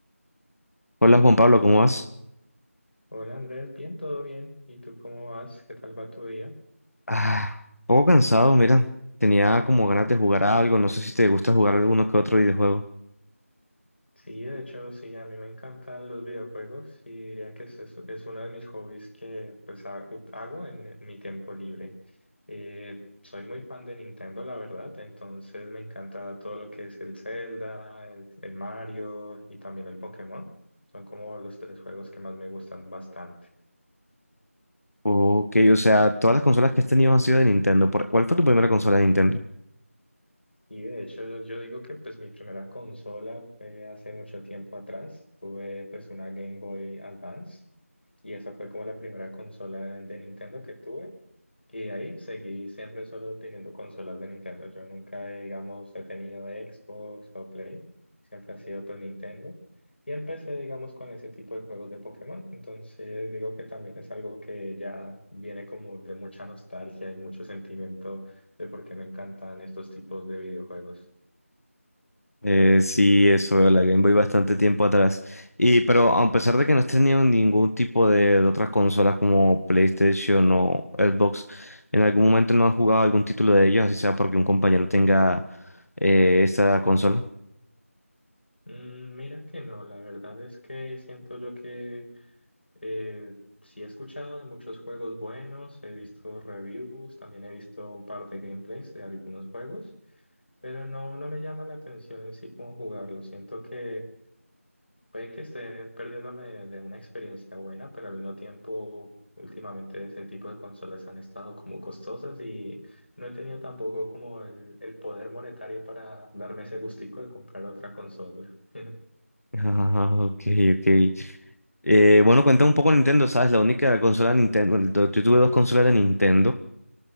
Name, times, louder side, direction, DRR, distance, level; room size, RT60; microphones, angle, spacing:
voice 1, 1.0-2.0 7.1-7.6 7.9-8.9 9.2-12.8 35.0-39.4 72.4-85.4 86.0-87.2 119.5-121.3 121.8-126.5, left 1 dB, 80° left, 8 dB, 1.6 m, -19 dB
voice 2, 3.1-6.5 14.2-21.9 22.5-30.5 30.9-33.3 40.7-47.6 48.2-51.1 51.7-57.8 58.3-59.6 60.1-71.0 88.7-92.3 92.8-99.9 100.6-104.0 105.1-109.1 109.4-118.9, left 1 dB, 45° left, 3 dB, 5.2 m, -38 dB
24.5 x 12.5 x 8.3 m, 0.79 s
figure-of-eight pair, 175°, 8 cm